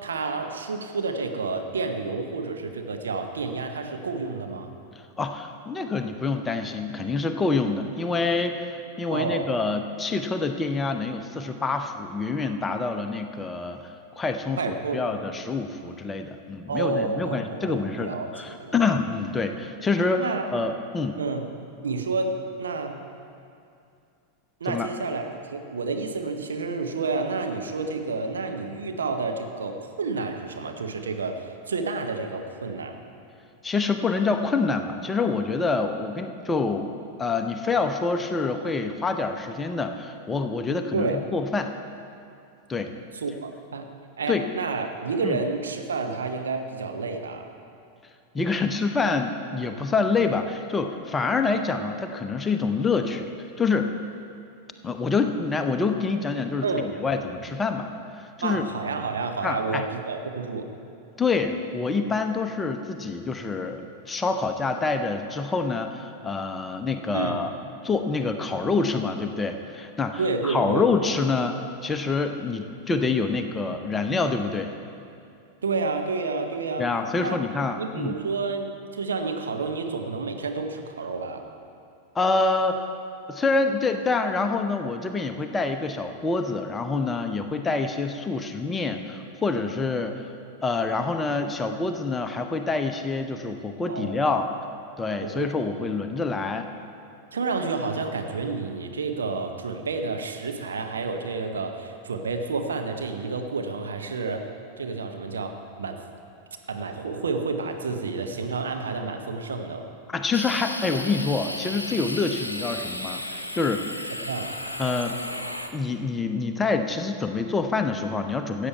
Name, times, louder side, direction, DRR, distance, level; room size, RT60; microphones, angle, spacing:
voice 1, 0.0-4.7 9.1-9.5 14.6-15.0 16.7-18.8 20.2-20.5 21.2-21.5 21.8-23.1 24.6-32.9 40.9-41.2 43.1-43.9 44.2-47.5 56.6-56.9 58.4-60.7 67.1-67.4 70.2-70.9 75.6-76.9 77.2-77.4 77.8-81.5 93.9-94.2 95.2-95.9 97.3-104.5 104.8-106.0 106.7-109.9 114.3-114.5, right 4 dB, 70° right, 5 dB, 0.9 m, -30 dB
voice 2, 5.2-13.9 14.2-14.6 14.9-21.2 24.7-24.9 33.6-36.9 37.2-41.7 42.7-42.9 44.3-44.5 45.2-45.4 48.3-53.3 53.6-53.9 54.8-58.6 59.4-59.8 61.2-67.5 67.8-74.7 76.8-78.2 82.1-82.8 83.3-90.3 90.6-94.5 95.0-96.7 110.1-113.9 114.8-115.2 115.7-118.7, left 4 dB, 15° left, 6 dB, 0.7 m, -26 dB
sound 1, 110.3-115.7, left 1 dB, 85° left, 0.7 m, -34 dB
15.0 x 8.2 x 4.6 m, 2.5 s
figure-of-eight pair, 90°, 0 cm